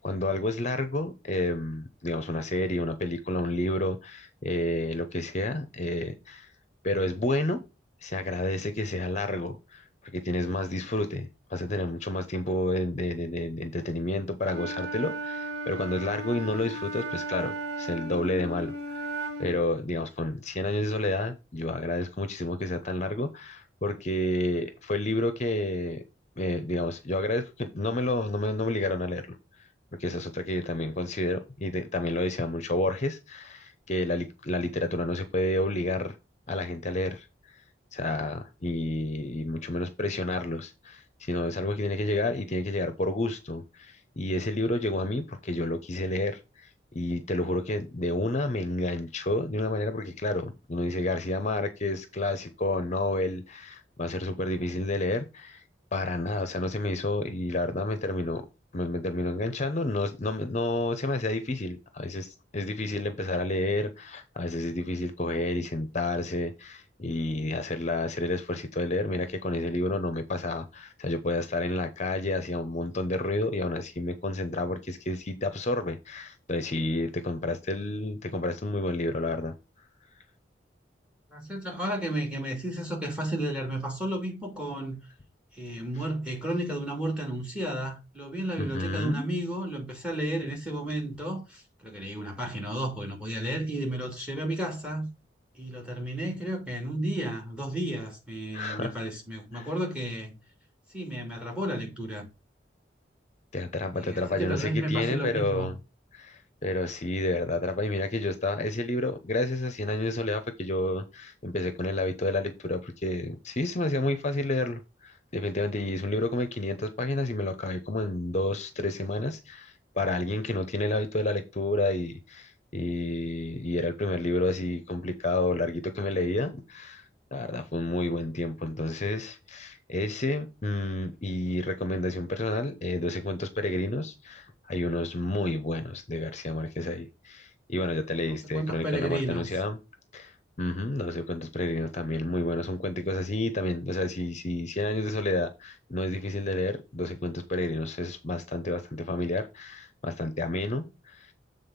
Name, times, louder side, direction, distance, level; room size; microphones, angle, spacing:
voice 1, 0.0-6.5 6.8-7.6 8.0-19.1 19.4-26.0 26.4-29.4 30.0-36.2 36.5-37.6 37.9-55.6 55.9-58.4 58.7-79.5 88.6-89.3 98.5-99.0 99.5-99.7 103.5-105.8 106.1-127.0 127.3-139.8 140.1-151.3, left 2 dB, 40° left, 0.8 m, -30 dB
Wind instrument woodwind instrument, 14.5-19.6, right 1 dB, 65° right, 1.7 m, -35 dB
voice 2, 81.3-85.0 85.5-95.1 95.5-100.3 100.9-102.3 104.0-105.7 138.3-139.5, right 1 dB, 5° right, 2.7 m, -32 dB
7.7 x 3.9 x 5.3 m
head